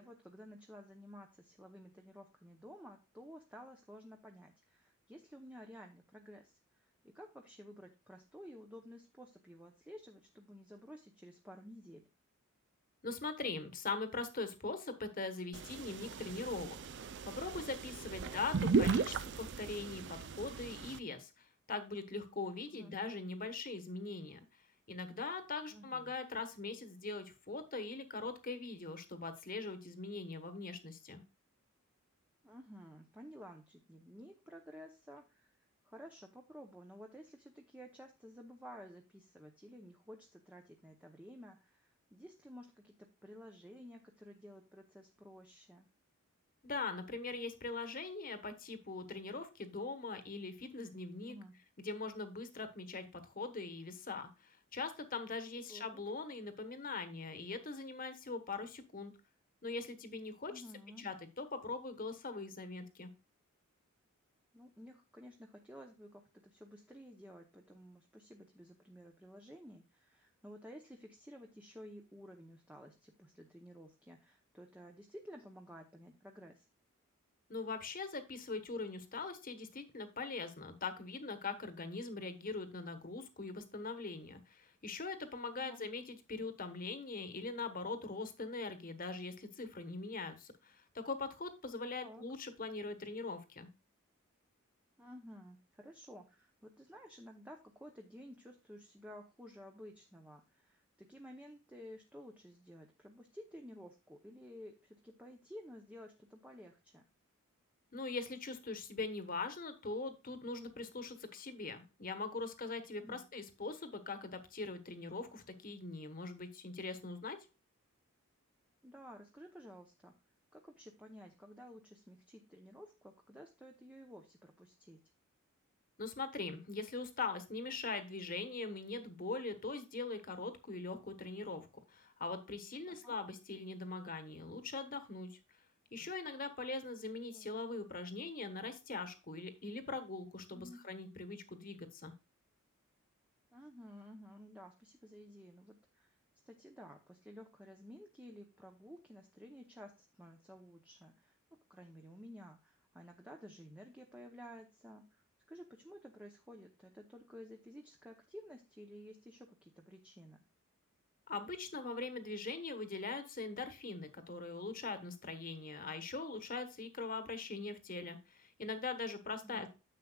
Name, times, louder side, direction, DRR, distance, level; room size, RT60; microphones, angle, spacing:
voice 1, 0.0-12.1 18.2-18.4 22.7-22.9 25.7-26.1 32.4-45.9 51.3-51.6 55.7-56.0 60.5-61.1 64.5-76.7 85.6-85.8 92.0-92.2 95.0-107.0 113.0-113.2 118.8-120.1 120.5-125.0 132.9-133.2 137.3-137.6 140.5-140.8 143.5-146.2 146.5-160.4 169.4-169.7, equal, 5° right, 2 dB, 0.8 m, -54 dB
voice 2, 13.0-24.4 24.9-31.2 46.6-51.3 51.8-59.1 59.6-60.5 61.0-63.1 77.5-93.7 107.9-117.4 126.0-135.4 135.9-142.1 161.3-169.7, left 3 dB, 40° left, 10 dB, 1.3 m, -42 dB
sound 1, 15.5-21.0, right 5 dB, 55° right, 0.5 m, -36 dB
10.0 x 7.4 x 2.3 m, 0.29 s
head